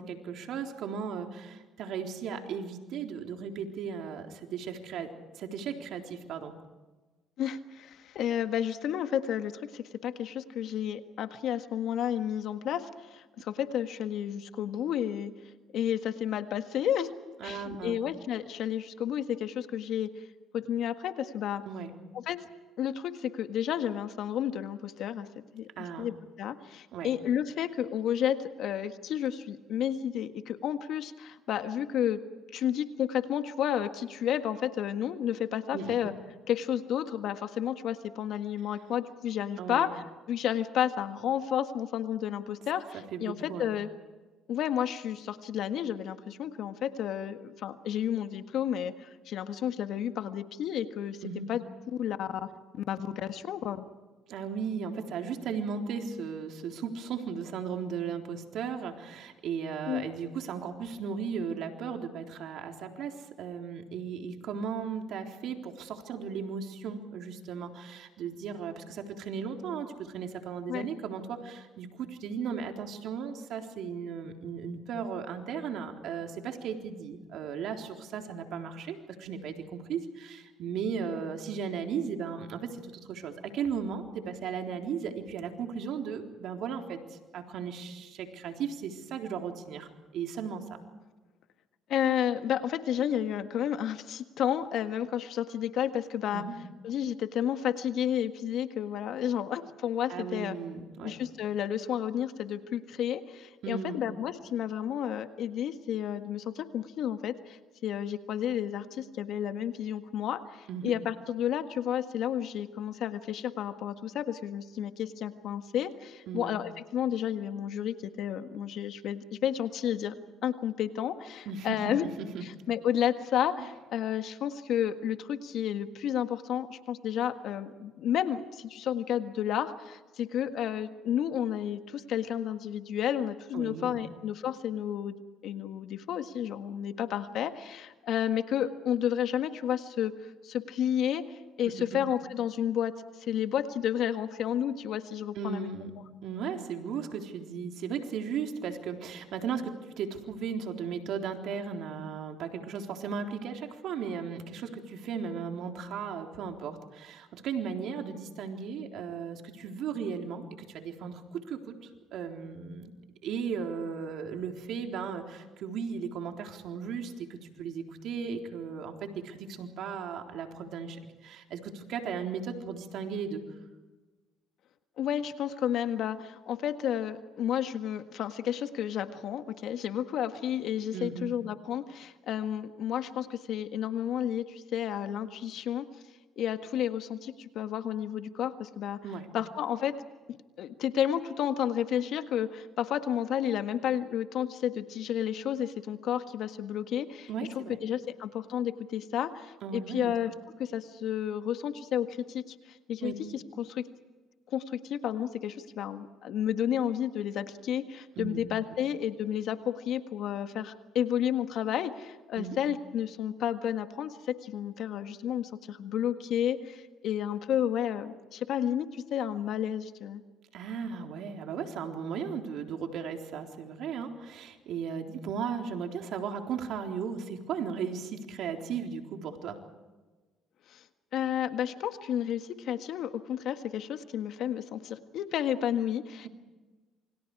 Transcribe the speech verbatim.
quelque chose, comment euh, tu as réussi à éviter de, de répéter euh, cet échec, créa- cet échec créatif, pardon. Heu, bah, justement, en fait, heu, le truc, c'est que c'est pas quelque chose que j'ai appris à ce moment-là et mis en place. Parce qu'en fait, heu, je suis allée jusqu'au bout et et ça s'est mal passé. Ah Et mince, ouais, je suis a je suis allée jusqu'au bout et c'est quelque chose que j'ai retenu après parce que, bah, ouais. en fait, le truc, c'est que déjà, j'avais un syndrome de l'imposteur à cette é à cette Ah, époque-là ouais. et le fait qu'on rejette, heu, qui je suis, mes idées et qu'en plus, bah, vu que tu me dis concrètement, tu vois, heu, qui tu es, bah, en fait, heu, non, ne fais pas ça, fais, heu, quelque chose d'autre, bah, forcément, tu vois, c'est pas en alignement avec moi, du coup, j'y arrive pas. Ouais, Vu que j'y arrive pas, ça renforce mon syndrome de ç l'imposteur ça fait et en fait, beaucoup, ouais. heu ouais, moi, je suis sortie de l'année, j'avais l'impression qu'en fait, heu, enfin, j'ai eu mon diplôme et j'ai l'impression que je l'avais eu par dépit et que c'était pas du Mmh. tout la ma vocation, quoi. Ah oui, en fait, ça a juste alimenté ce ce soupçon de syndrome de l'imposteur et heu Mmh. et du coup, ça a encore plus nourri, heu, la peur de pas être à à sa place, hem et et comment tu as fait pour sortir de l'émotion, justement? De se dire, heu parce que ça peut traîner longtemps, hein, tu peux traîner ça pendant des Ouais. années. Comment toi, du coup, tu t'es dit: «Non mais attention, ça c'est une, une une peur, heu, interne, heu, c'est pas ce qui a été dit. Heu, là sur ça, ça n'a pas marché parce que je n'ai pas été comprise. Mais heu, si j'analyse et ben, en fait, c'est tout autre chose. À quel moment tu es passé à l'analyse et puis à la conclusion de: «Ben, voilà, en fait, après un échec créatif, c'est ça que je dois retenir et seulement ça»? Heu, bah, en fait, déjà, il y a eu, heu, quand même un petit temps, heu, même quand je suis sortie d'école parce que, bah, Mmh. je me dis, j'étais tellement fatiguée et épuisée que voilà, genre, pour moi, Ah c'était, heu, oui, ouais. juste, heu, la leçon à retenir, c'était de plus créer et en fait, bah, Mmh. moi, ce qui m'a vraiment, heu, aidée, c'est, heu, de me sentir comprise, en fait. C'est, heu, j'ai croisé des artistes qui avaient la même vision que moi et à Mmh. partir de là, tu vois, c'est là où j'ai commencé à réfléchir par rapport à tout ça parce que je me suis dit: «Mais qu'est-ce qui a coincé?» Bon, alors Mmh. effectivement, déjà, il y avait mon jury qui était, heu, bon, j'ai je vais être je vais être gentille et dire incompétent. Heu, mais au-delà de ça, heu, je pense que le truc qui est le plus important, je pense déjà, hem, même si tu sors du cadre de l'art, c'est que, heu, nous, on est tous quelqu'un d'individuel, on a tous nos forts Oui. et nos forces et nos et nos défauts aussi, genre on n'est pas parfait. Heu, mais qu'on devrait jamais, tu vois, se se plier et Mmh se mh faire mh. rentrer dans une boîte. C'est les boîtes qui devraient rentrer en nous, tu vois, si je reprends la Mmh. métaphore. Ouais, c'est beau ce que tu dis. C'est vrai que c'est juste parce que maintenant, est-ce que tu t'es trouvé une sorte de méthode interne, heu, pas quelque chose forcément appliqué à chaque fois, mais hem, quelque chose que tu fais, même un mantra, heu, peu importe. En tout cas, une manière de distinguer, heu, ce que tu veux réellement et que tu vas défendre coûte que coûte, hem et heu, le fait, ben, que oui, les commentaires sont justes et que tu peux les écouter et que en fait, les critiques sont pas la preuve d'un échec. Est-ce que, en tout cas, tu as une méthode pour distinguer les deux? Ouais, je pense quand même. Bah, en fait, heu, moi, je me enfin, c'est quelque chose que j'apprends, OK? J'ai beaucoup appris et j'essaye Mmh. toujours d'apprendre. Hem, moi, je pense que c'est énormément lié, tu sais, à l'intuition et à tous les ressentis que tu peux avoir au niveau du corps parce que, bah, Ouais. parfois, en fait, Heu, tu es tellement tout le temps en train de réfléchir que parfois ton mental, il a même pas le temps, tu sais, de digérer les choses et c'est ton corps qui va se bloquer et Ouais, je c'est trouve que vrai. déjà c'est important d'écouter ça et Ouais, puis, bien heu, je sûr. trouve que ça se ressent, tu sais, aux critiques. Les critiques Oui. qui sont construct constructives, pardon, c'est quelque chose qui va en me donner envie de les appliquer, de me Mmh. dépasser et de me les approprier pour, heu, faire évoluer mon travail. Heu, Mmh. Celles qui ne sont pas bonnes à prendre, c'est celles qui vont me faire, heu, justement me sentir bloquée et un peu, ouais, heu, je sais pas, limite, tu sais, un malaise, je dirais. Ah ouais, ah bah ouais, c'est un bon moyen de de repérer ça, c'est vrai, hein. Et heu, dis-moi, j'aimerais bien savoir à contrario, c'est quoi une réussite créative du coup pour toi? Heu, bah, je pense qu'une réussite créative, au contraire, c'est quelque chose qui me fait me sentir hyper épanouie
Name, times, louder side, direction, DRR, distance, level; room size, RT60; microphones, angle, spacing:
voice 1, 0.0-6.5 17.4-18.0 21.7-21.9 25.8-26.1 26.9-27.1 35.7-36.0 39.6-39.9 42.9-43.7 51.2-51.5 54.3-89.9 90.1-90.8 96.3-96.6 100.1-101.2 103.6-104.0 110.7-110.9 116.3-116.6 121.5-122.4 133.5-134.1 141.6-142.0 145.4-145.9 146.2-161.8 162.1-162.9 163.2-173.4 180.9-181.3 189.0-189.3 197.3-197.8 199.6-200.2 203.0-203.1 208.2-208.4 212.4-212.6 220.5-229.6, right 6 dB, 70° right, 3 dB, 3.8 m, -36 dB
voice 2, 7.4-15.3 15.7-17.1 17.4-20.2 20.5-21.6 22.1-22.4 22.8-25.3 25.5-32.2 32.5-36.1 36.5-43.9 44.5-51.2 51.5-51.6 52.0-52.5 52.9-53.8 59.9-60.0 70.7-70.8 91.9-96.4 96.8-100.6 101.0-120.1 120.4-122.0 122.7-135.2 135.4-140.1 140.4-145.7 175.0-185.8 186.4-189.0 189.3-190.0 190.3-197.3 197.5-200.3 200.6-202.5 202.9-203.1 203.6-203.8 204.5-220.2 230.7-230.8 231.1-236.3, left 10 dB, 70° left, 8 dB, 1.7 m, -31 dB
28.0 x 25.5 x 4.9 m, 1.2 s
supercardioid pair, 80°, 0 cm